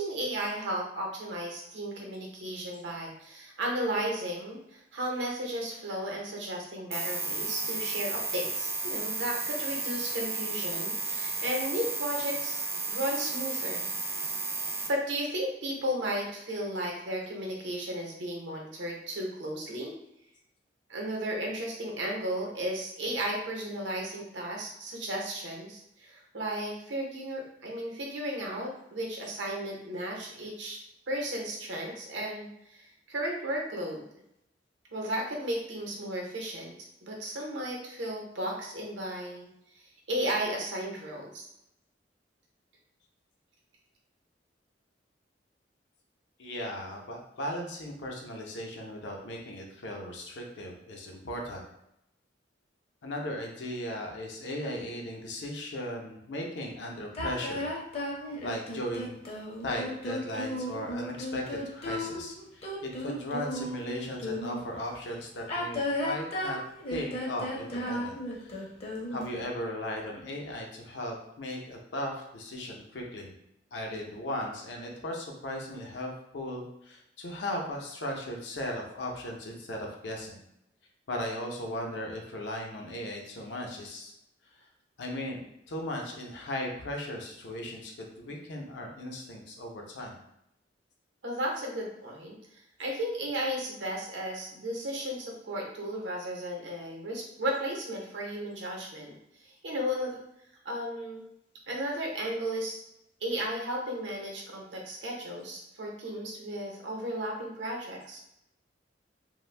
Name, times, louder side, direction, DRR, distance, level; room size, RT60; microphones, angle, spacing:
voice 1, 0.0-12.6 12.9-13.9 14.2-14.3 14.9-19.9 20.9-30.8 31.1-34.0 34.9-36.7 37.0-39.5 39.7-41.5 91.2-99.1 99.4-100.2 100.6-101.2 101.7-102.8 103.2-108.2, right 1 dB, 85° right, 0 dB, 0.7 m, -34 dB
sound 1, 6.9-14.9, right 3 dB, 15° right, 0.3 m, -33 dB
voice 2, 46.4-51.6 53.0-57.7 58.4-59.2 59.6-62.7 63.0-66.6 66.9-68.6 69.1-73.3 73.7-80.4 81.1-84.1 85.0-90.1, left 1 dB, 75° left, 1 dB, 0.6 m, -37 dB
sound 2, 57.1-64.7 65.4-69.4, left 1 dB, 35° left, 0.6 m, -35 dB
2.6 x 2.1 x 3.2 m, 0.80 s
head